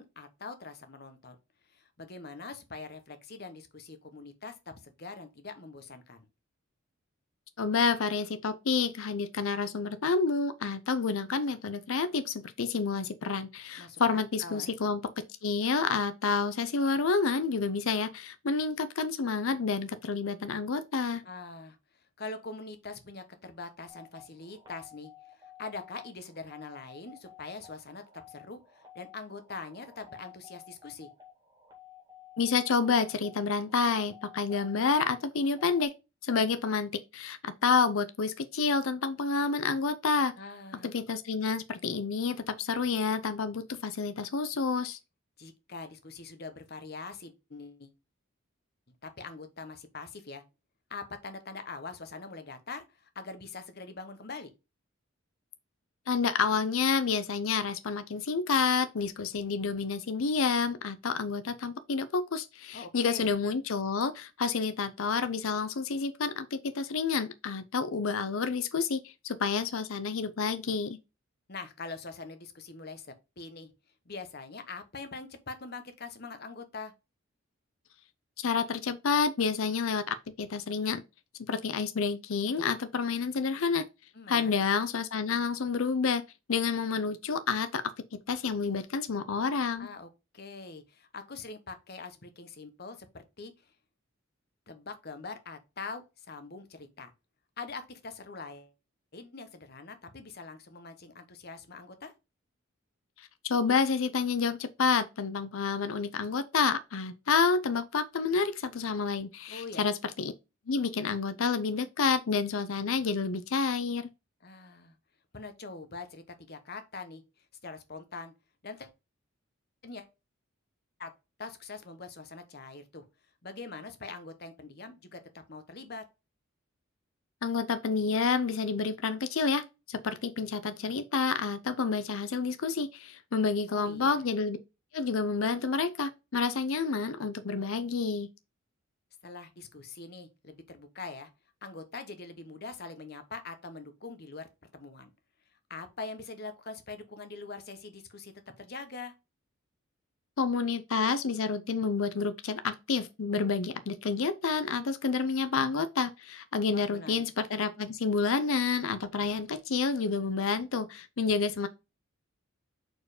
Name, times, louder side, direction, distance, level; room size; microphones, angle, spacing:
voice 1, 0.0-1.4 1.7-6.2 13.8-14.7 21.2-21.8 22.2-25.1 25.6-31.1 40.4-40.9 45.4-47.9 49.0-50.4 50.9-54.5 62.7-63.3 71.5-73.7 74.1-76.9 84.1-84.6 89.8-93.5 94.7-97.1 97.6-98.7 99.1-102.1 109.5-109.9 114.4-115.0 115.3-117.2 117.6-118.3 118.6-118.9 119.8-120.1 121.0-121.1 121.4-123.1 123.4-126.0 133.7-134.2 139.2-141.3 141.6-145.1 145.7-149.1 156.7-157.2, left 3 dB, 45° left, 1.0 m, -43 dB
voice 2, 7.6-15.0 15.4-21.2 32.4-35.9 36.2-40.3 40.8-45.0 56.1-71.0 78.4-81.0 81.5-83.8 84.3-86.2 86.5-87.8 88.3-89.9 103.4-110.3 110.7-114.1 127.4-134.6 134.9-138.3 150.4-161.7, left 5 dB, 75° left, 0.6 m, -29 dB
sound 1, 23.9-35.9, left 10 dB, 20° right, 1.8 m, -53 dB
4.7 x 4.4 x 4.9 m
head